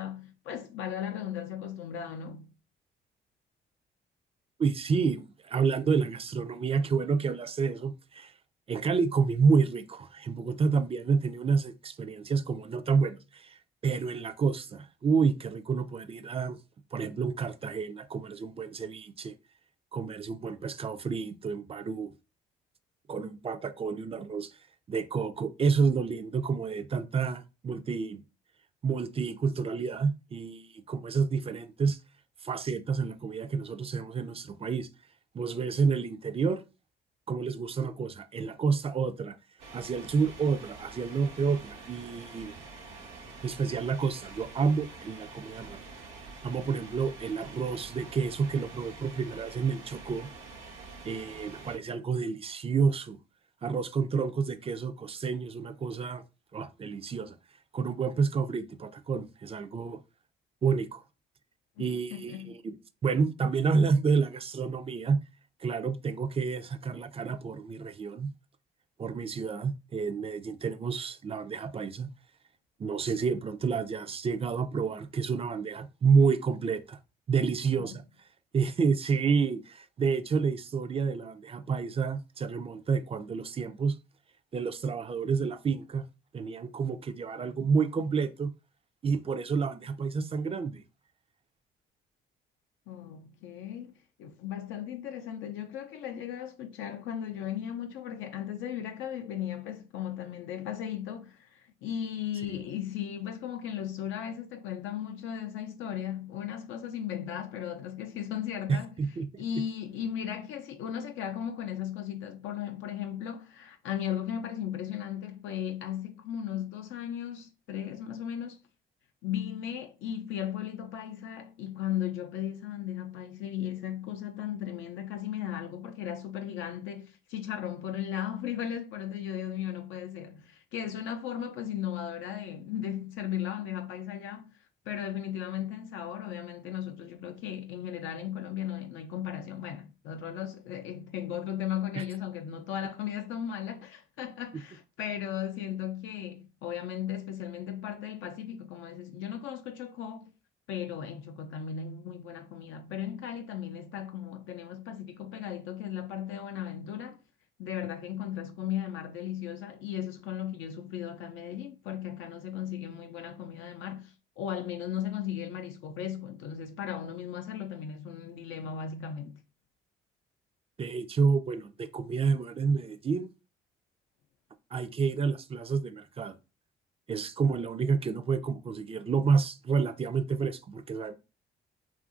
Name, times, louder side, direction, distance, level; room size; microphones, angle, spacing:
voice 1, 0.0-2.5 61.8-62.5 77.7-77.9 92.9-93.9 94.2-108.9 109.4-118.6 119.2-150.3 150.7-157.2 157.6-169.4, left 10 dB, 75° left, 0.4 m, -36 dB
voice 2, 4.6-8.3 8.7-16.6 16.9-19.3 19.9-22.1 23.1-24.6 24.9-28.2 28.8-32.0 32.4-34.9 35.3-36.6 37.3-39.4 39.7-42.6 43.4-45.8 46.4-50.3 51.0-53.2 53.6-56.2 56.5-57.4 57.7-60.0 60.6-61.0 61.8-62.8 63.0-65.2 65.6-68.3 69.0-72.1 72.8-77.0 77.3-78.0 78.5-84.0 84.5-86.0 86.3-88.5 89.0-90.8 102.5-102.6 108.7-109.4 141.9-142.0 170.8-173.3 174.7-176.4 177.1-181.2, right 5 dB, 30° right, 0.3 m, -29 dB
sound 1, 39.6-51.8, right 3 dB, 90° right, 0.9 m, -47 dB
2.7 x 2.4 x 2.5 m
supercardioid pair, 70°, 20 cm